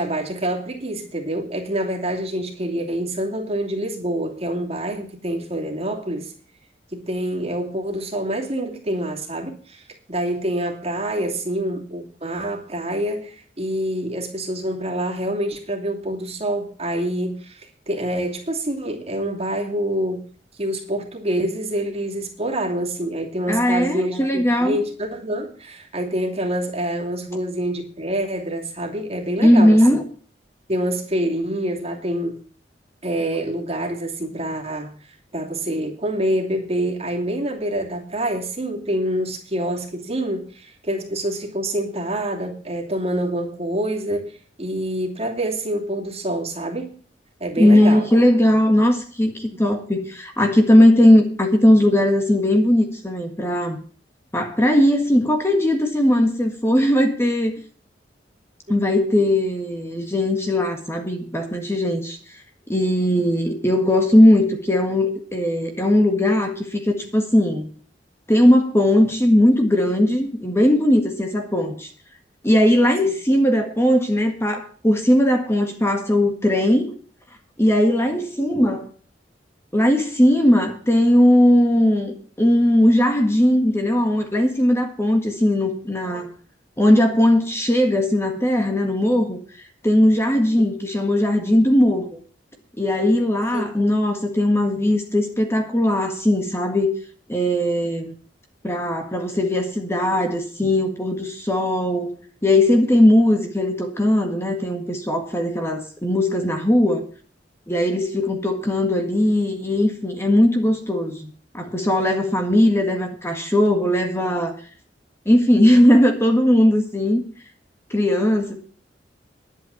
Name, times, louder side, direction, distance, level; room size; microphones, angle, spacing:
voice 1, 0.0-6.3 6.9-20.3 20.6-30.0 30.7-32.4 33.0-46.9 47.4-48.1 73.0-73.1 78.1-78.2 86.1-86.2 90.6-90.7 93.5-93.7, right 1 dB, 35° right, 2.7 m, -26 dB
voice 2, 23.5-24.8 29.4-30.0 47.6-53.8 54.3-57.5 58.7-62.4 62.7-67.7 68.3-71.9 72.4-76.9 77.6-78.9 79.7-86.3 86.8-89.4 89.8-92.2 92.8-96.9 97.3-98.1 98.6-102.2 102.4-107.1 107.7-111.3 111.5-114.5 115.3-117.2 117.9-118.6, left 1 dB, 15° left, 1.6 m, -18 dB
11.0 x 8.3 x 7.1 m
head